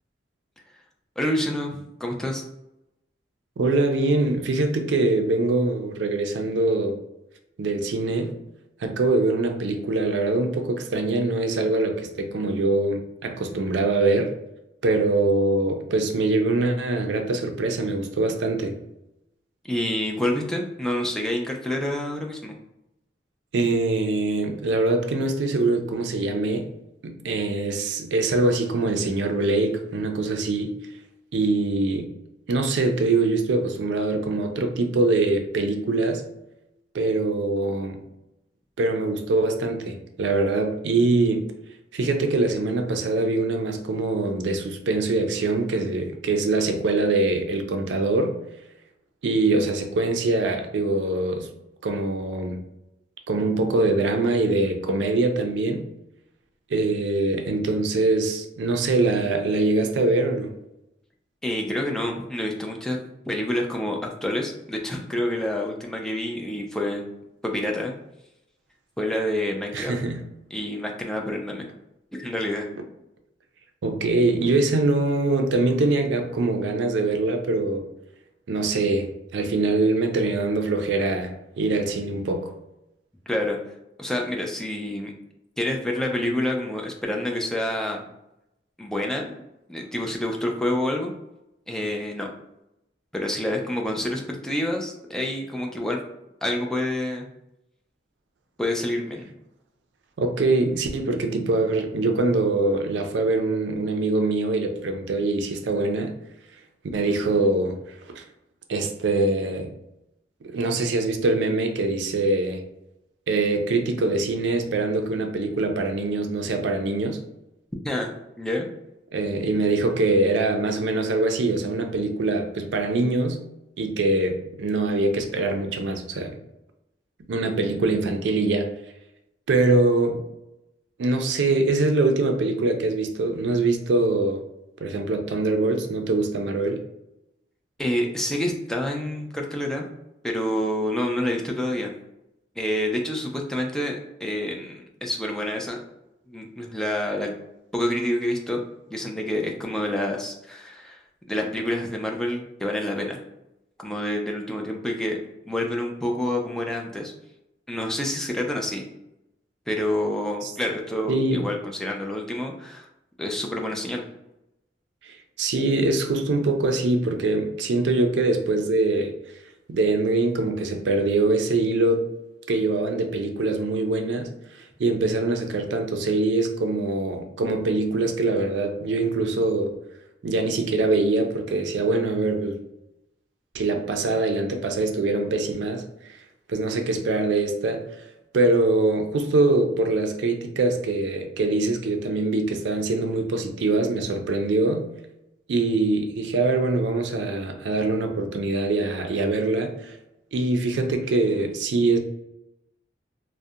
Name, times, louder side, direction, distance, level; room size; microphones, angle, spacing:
voice 1, 1.2-2.4 19.6-22.5 61.4-63.0 63.3-67.0 67.4-67.9 69.0-70.0 70.5-71.7 72.1-72.7 83.3-83.6 84.0-85.1 85.6-88.0 88.8-89.4 89.7-91.1 91.7-92.3 93.1-96.0 96.4-97.3 98.6-99.3 117.8-118.1 118.4-118.7 137.8-139.9 140.2-141.9 142.6-145.8 146.3-147.3 147.7-148.6 148.9-151.0 151.3-153.2 153.8-155.2 155.4-157.1 157.7-158.9 159.7-162.9 163.2-164.0, left 1 dB, 5° left, 0.3 m, -28 dB
voice 2, 3.6-7.0 7.6-8.3 8.8-14.4 14.8-18.8 23.5-26.7 27.0-30.7 31.3-32.1 32.5-36.2 36.9-38.0 38.8-41.5 41.9-48.4 49.2-51.5 51.8-52.6 53.3-55.8 56.7-60.5 69.7-70.2 73.8-77.9 78.5-82.5 100.2-106.1 106.9-107.8 108.1-108.2 108.7-109.7 110.4-112.6 113.3-117.2 119.1-123.4 123.8-126.4 127.3-128.7 129.5-130.2 131.0-134.4 134.8-136.8 160.4-160.5 161.1-161.5 165.0-169.1 169.7-172.1 172.5-179.7 180.2-182.6 183.5-186.2 186.5-187.9 188.3-194.9 195.5-200.0 200.3-202.0, right 2 dB, 85° right, 0.4 m, -23 dB
2.4 x 2.1 x 2.6 m
head